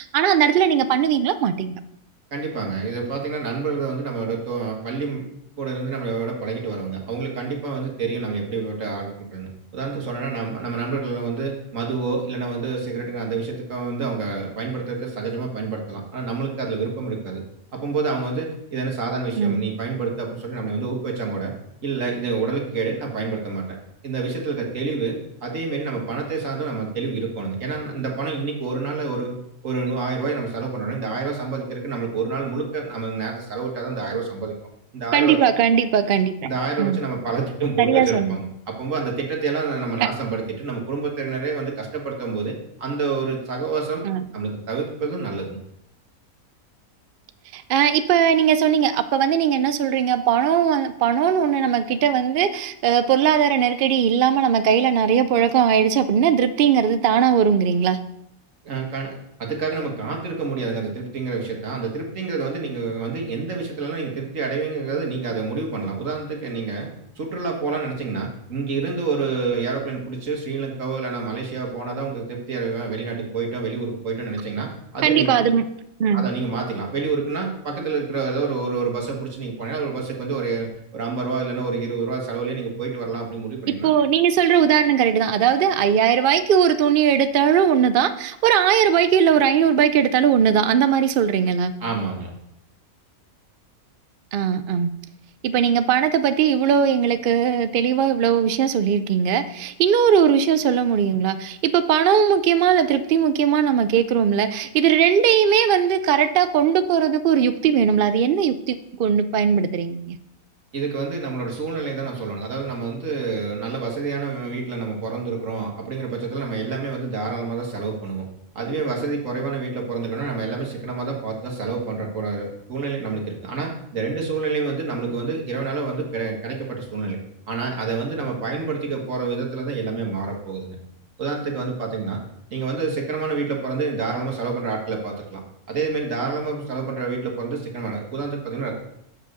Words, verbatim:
ஆனா, அந்த இடத்துல நீங்க பண்ணுவீங்களா? மாட்டீங்களா? கண்டிப்பாங்க. இத பார்த்தீங்கன்னா, நண்பர்கள் வந்து நம்மளோட தோ பள்ளி கூட இருந்து நம்மளோட பழகிட்டு வரவங்க. அவங்களுக்கு கண்டிப்பா வந்து தெரியும் நாங்க எப்படிப்பட்ட ஆட்கள்ன்னு. உதாரணத்துக்கு சொல்லணும்னா, நம்ம நம்ம நண்பர்கள் வந்து மதுவோ, இல்லன்னா வந்து சிகரெட்டுங்க அந்த விஷயத்துக்காக வந்து அவங்க பயன்படுத்துறதுக்கு சகஜமா பயன்படுத்தலாம். ஆனா நம்மளுக்கு அதுல விருப்பம் இருக்காது. அப்பம்போது அவங்க வந்து, "இது என்ன சாதாரண விஷயம். ம். நீ பயன்படுத்து" அப்படின்னு சொல்லி நம்மள வந்து ஊக்குவிச்சா கூட, "இல்ல இது உடலுக்கு கேடு. நான் பயன்படுத்த மாட்டேன்." இந்த விஷயத்துல இருக்க தெளிவு, அதே மாரி நம்ம பணத்தை சார்ந்தும் நம்ம தெளிவு இருக்கணும். ஏன்னா, இந்த பணம் இன்னைக்கு ஒரு நாள்ல ஒரு ஒரு நூ ரூ. ஆயிரம் நம்ம செலவு பண்றோம்னா, இந்த ரூ. ஆயிரம் சம்பாதிக்கிறதுக்கு நம்மளுக்கு ஒரு நாள் முழுக்க நம்ம நேரத்த செலவிட்டா தான் இந்த ரூ. ஆயிரம் சம்பாதிப்போம். இந்த ஆயிரம் கண்டிப்பா, கண்டிப்பா, கண்டிப்பா. இந்த ஆயிரம் ம். வச்சு நம்ம பல திட்டம் சரியா சொன்னீங்க. போட்டுட்டுருப்போம். அப்பம்போது அந்த திட்டத்தை எல்லாம் நம்ம க நாசப்படுத்திட்டு, நம்ம குடும்பத்தினரே வந்து கஷ்டப்படுத்தும்போது, அந்த ஒரு சகவாசம் அ. நம்மளுக்கு தவிர்ப்பதும் நல்லதுங்க. அ இப்ப நீங்க சொன்னீங்க. அப்ப வந்து நீங்க என்ன சொல்றீங்க? பணம் வ பணம்னு ஒண்ணு நம்ம கிட்ட வந்து அ பொருளாதார நெருக்கடி இல்லாம நம்ம கையில நெறைய புழக்கம் ஆயிடுச்சு அப்டின்னா, திருப்திங்கிறது தானா வருங்கிறீங்களா? அ க அதுக்காக நம்ம காத்திருக்க முடியாதுங்க. அந்த திருப்திங்கிற விஷயத்த. அந்த திருப்திங்கிறது வந்து நீங்க வந்து எந்த விஷயத்துலலாம் நீங்க திருப்தி அடைவீங்கங்கிறத நீங்க அத முடிவு பண்ணலாம். உதாரணத்துக்கு நீங்க சுற்றுலா போலான்னு நெனச்சீங்கன்னா, இங்க இருந்து ஒரு ஏரோப்ளேன் புடிச்சு ஸ்ரீலங்காவோ இல்லன்னா மலேசியாவோ போனா தான் உங்களுக்கு திருப்தி அடைவேன். வெளிநாட்டுக்கு போயிட்டோம், வெளியூருக்கு போயிட்டோம்னு நெனச்சீங்கன்னா, அத கண்டிப்பா. நீங்க அது ம். ம். அத நீங்க மாத்திக்கலாம். வெளியூருக்குன்னா, பக்கத்துல இருக்கிற ஏதோ ஒரு ஒரு ஒரு பஸ்ஸ புடிச்சு நீங்க போனீங்கன்னா, ஒரு பஸ்ஸுக்கு வந்து ஒரு ஒரு ரூ. ஐம்பது இல்லன்னா ஒரு ரூ. இருபது செலவுலயே நீங்க போயிட்டு வரலாம் அப்படின்னு முடிவு இப்போ பண்ணீங்கன்னா நீங்க சொல்ற உதாரணம் கரெக்ட் தான். அதாவது ரூ. ஐயாயிரவாய்க்கு ஒரு துணி எடுத்தாலும் ஒண்ணு தான். ஒரு ரூ. ஆயிரவாய்க்கு இல்ல ஒரு ரூ. ஐநூறுபாய்க்கு எடுத்தாலும் ஒண்ணு தான். அந்த மாரி சொல்றீங்களா? ஆமாங்க. ஆ, ஆ. இப்ப நீங்க பணத்த பத்தி இவ்ளோ எங்களுக்கு தெளிவா இவ்ளோ விஷயம் சொல்லியிருக்கீங்க. இன்னொரு ஒரு விஷயம் சொல்ல முடியுங்களா? இப்ப பணம் முக்கியமா? இல்ல திருப்தி முக்கியமா? நம்ம கேட்கிறோம்ல. இது ரெண்டையுமே வந்து கரெக்ட்டா கொண்டு போறதுக்கு ஒரு யுக்தி வேணும்ல. அது என்ன யுக்தி கொண்டு பயன்படுத்துறீங்க? இதுக்கு வந்து நம்மளோட சூழ்நிலை தான் நான் சொல்லணும். அதாவது நம்ம வந்து நல்ல வசதியான வீட்ல நம்ம பொறந்திருக்கிறோம் அப்படிங்கிற பட்சத்தில நம்ம எல்லாமே வந்து தாராளமா தான் செலவு பண்ணுவோம். அதுவே வசதி குறைவான வீட்ல பொறந்துட்டோம்னா, நம்ம எல்லாமே சிக்கனமா தான் பார்த்து தான் செலவு பண்ற கூட சூழ்நிலை நம்மளுக்கு இருக்கு. ஆனா, இந்த ரெண்டு சூழ்நிலையும் வந்து நம்மளுக்கு வந்து இறைவனால வந்து கிடை கிடைக்கப்பட்ட சூழ்நிலை. ஆனா, அத வந்து நம்ம பயன்படுத்திக்க போற விதத்தில தான் எல்லாமே மாறப்போகுதுங்க. உதாரணத்துக்கு வந்து பார்த்தீங்கன்னா, நீங்க வந்து சிக்கனமான வீட்ல பொறந்து தாராளமா செலவு பண்ற ஆட்கள பார்த்துக்கலாம். அதே மாரி தாராளமா செலவு பண்ற வீட்ல பொறந்து சிக்கனமான உதாரணத்துக்கு பார்த்தீங்கன்னா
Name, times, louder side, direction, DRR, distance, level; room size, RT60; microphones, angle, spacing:
voice 1, 0.0-1.8 19.4-19.6 35.1-36.3 36.8-37.0 37.8-38.4 40.0-40.1 44.0-44.2 47.5-58.0 75.0-75.6 76.0-76.3 83.8-91.7 94.3-94.9 95.4-110.2, right 8 dB, 85° right, 11 dB, 0.4 m, -19 dB
voice 2, 2.3-5.2 5.6-17.4 17.7-21.5 21.8-23.8 24.0-29.3 29.6-34.5 34.9-35.4 36.4-44.0 44.3-45.6 58.6-66.9 67.2-75.3 76.1-83.9 91.8-92.3 110.7-118.3 118.6-127.2 127.5-130.8 131.2-132.2 132.5-138.7, right 4 dB, 60° right, 0 dB, 1.9 m, -28 dB
7.0 x 5.3 x 6.6 m, 0.79 s
omnidirectional pair, 1.6 m